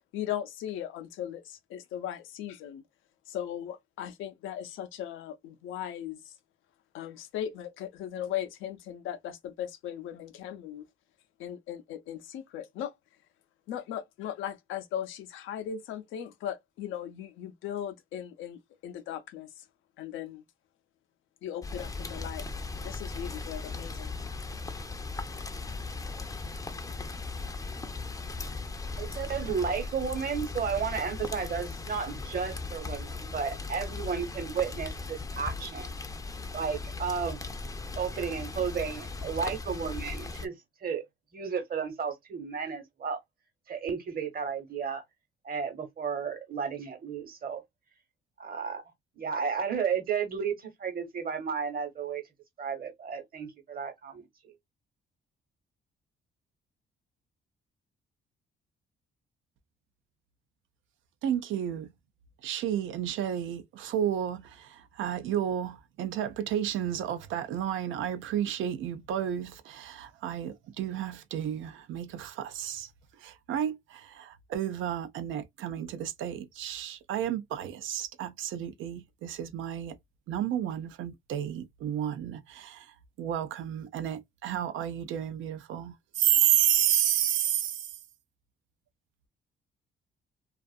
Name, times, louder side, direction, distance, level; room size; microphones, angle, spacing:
voice 1, 0.1-2.8 3.3-6.3 6.9-10.8 11.4-12.9 13.7-19.6 20.0-20.4 21.4-22.4 22.8-24.1, left 10 dB, 85° left, 0.5 m, -38 dB
Rain, 21.6-40.5, left 3 dB, 15° left, 0.5 m, -38 dB
voice 2, 29.0-35.9 36.5-37.4 38.0-41.0 41.3-43.2 43.7-45.0 45.4-47.6 48.4-48.8 49.2-52.2 52.6-54.5, right 6 dB, 50° right, 1.0 m, -33 dB
voice 3, 61.2-61.9 62.4-72.9 73.2-80.0 80.3-88.0, right 10 dB, 80° right, 0.5 m, -31 dB
2.5 x 2.4 x 2.3 m
cardioid pair, 90°, 20 cm